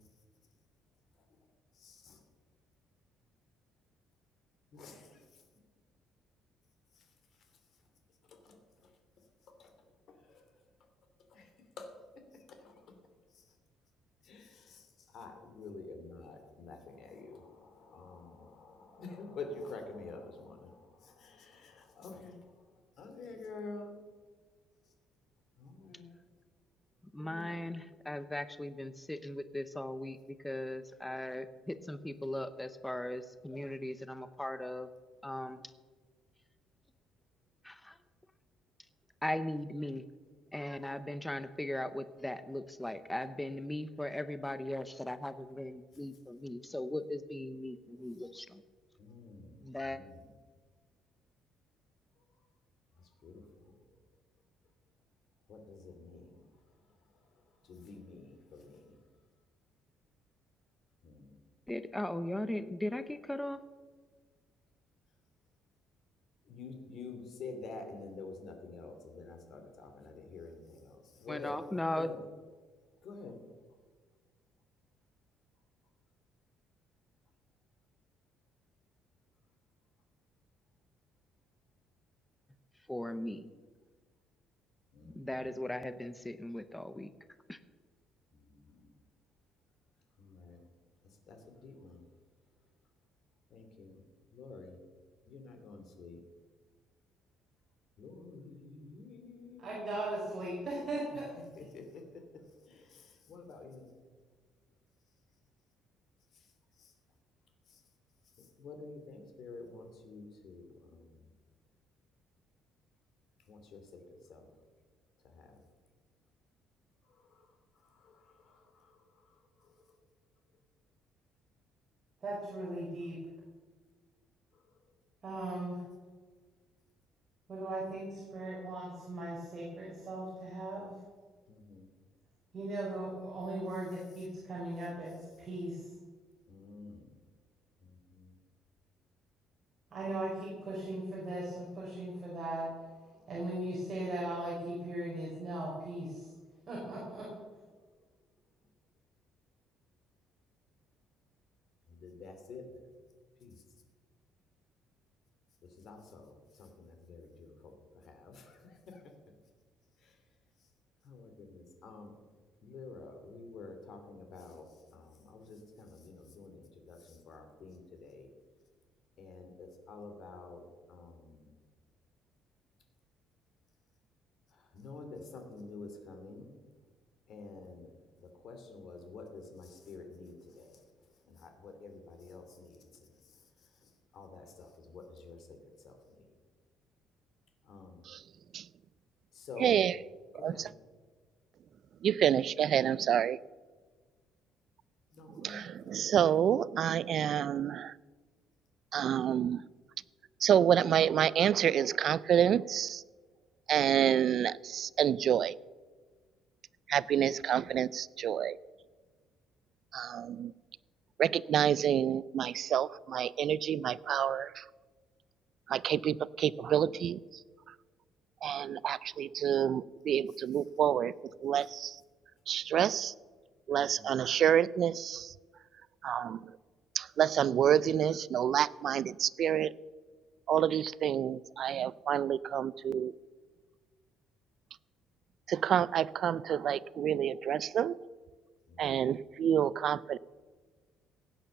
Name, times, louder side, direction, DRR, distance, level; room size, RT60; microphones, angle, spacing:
voice 1, 1.8-2.2 4.7-5.4 8.3-8.9 9.5-9.7 10.1-10.4 11.3-11.5 11.8-12.9 14.2-22.6 23.0-23.9 25.6-26.2 27.2-27.7 49.0-50.3 53.2-53.8 55.5-56.4 57.6-59.0 61.0-61.3 66.5-71.6 71.9-72.2 73.0-73.4 84.9-85.6 88.3-88.9 90.2-90.6 91.3-92.0 93.5-94.0 94.3-94.8 95.3-96.2 98.0-99.8 101.1-101.2 101.5-103.9 106.3-106.5 106.8-106.9 107.7-107.8 108.4-111.2 113.5-114.5 115.2-115.6 117.0-117.5 117.8-119.8 131.5-131.9 136.5-137.1 137.8-138.3 143.1-143.3 151.9-152.9 153.4-153.6 155.6-159.1 160.0-160.2 161.0-162.2 162.6-168.3 169.2-171.5 174.5-176.5 177.3-177.9 178.2-180.8 181.2-186.2 187.6-188.0 189.3-189.9 190.4-190.7 195.1-196.1 223.7-224.2 238.7-239.1, left 3 dB, 55° left, 5 dB, 2.8 m, -49 dB
voice 2, 27.1-34.9 35.2-35.6 37.6-38.0 39.2-40.1 40.5-48.6 49.6-50.0 61.7-63.6 71.3-72.1 82.9-83.5 85.2-87.1 87.5-87.6, left 1 dB, 5° left, 12 dB, 0.6 m, -38 dB
voice 3, 99.6-101.3 122.2-123.2 125.2-125.8 127.5-130.9 132.5-135.9 139.9-142.7 143.3-146.3 146.7-147.3, right 1 dB, 30° right, -5 dB, 4.1 m, -38 dB
voice 4, 189.6-190.0 190.4-190.7 192.0-193.4 195.4-198.0 198.9-199.6 200.4-203.0 203.7-205.6 206.9-208.6 209.9-210.5 211.2-214.7 215.7-217.4 217.7-217.8 218.4-222.0 222.5-223.1 223.7-225.3 226.0-226.5 226.9-229.7 230.5-233.1 235.5-238.0 238.8-240.2, right 9 dB, 50° right, 21 dB, 0.3 m, -28 dB
16.5 x 9.1 x 7.2 m, 1.5 s
cardioid pair, 145°, 0 cm